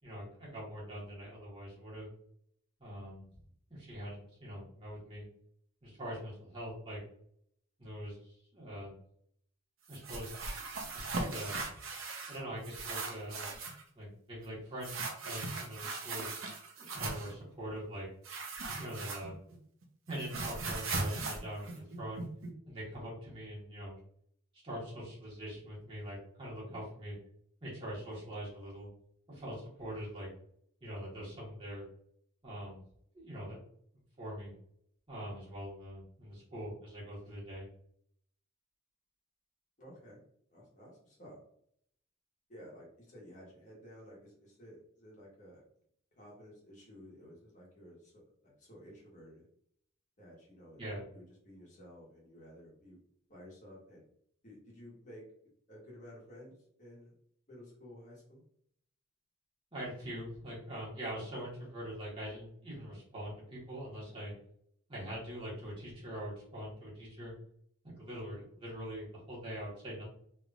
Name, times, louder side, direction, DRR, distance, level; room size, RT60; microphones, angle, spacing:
voice 1, 0.0-2.1 2.8-3.3 3.7-5.2 5.8-7.0 7.8-8.9 9.9-11.6 12.3-13.5 13.9-16.3 16.8-18.1 18.8-19.4 20.1-22.2 22.7-24.0 24.6-27.2 27.6-28.9 29.3-30.3 30.8-31.8 32.4-32.8 33.1-33.6 34.2-34.5 35.1-37.7 50.8-51.0 59.7-64.3 64.9-67.3 67.8-70.0, equal, 25° right, -7 dB, 1.4 m, -43 dB
sound 1, 9.9-12.4 12.6-13.8 14.8-17.3 18.2-19.5 19.8-22.5, right 3 dB, 75° right, 0.7 m, -39 dB
voice 2, 39.8-40.2 40.5-41.4 42.5-45.6 46.2-48.1 48.4-49.4 50.2-53.0 53.3-54.0 54.4-55.2 55.7-56.5 56.8-57.1 57.5-58.4, equal, 35° left, -4 dB, 1.3 m, -53 dB
3.4 x 3.0 x 2.4 m, 0.66 s
head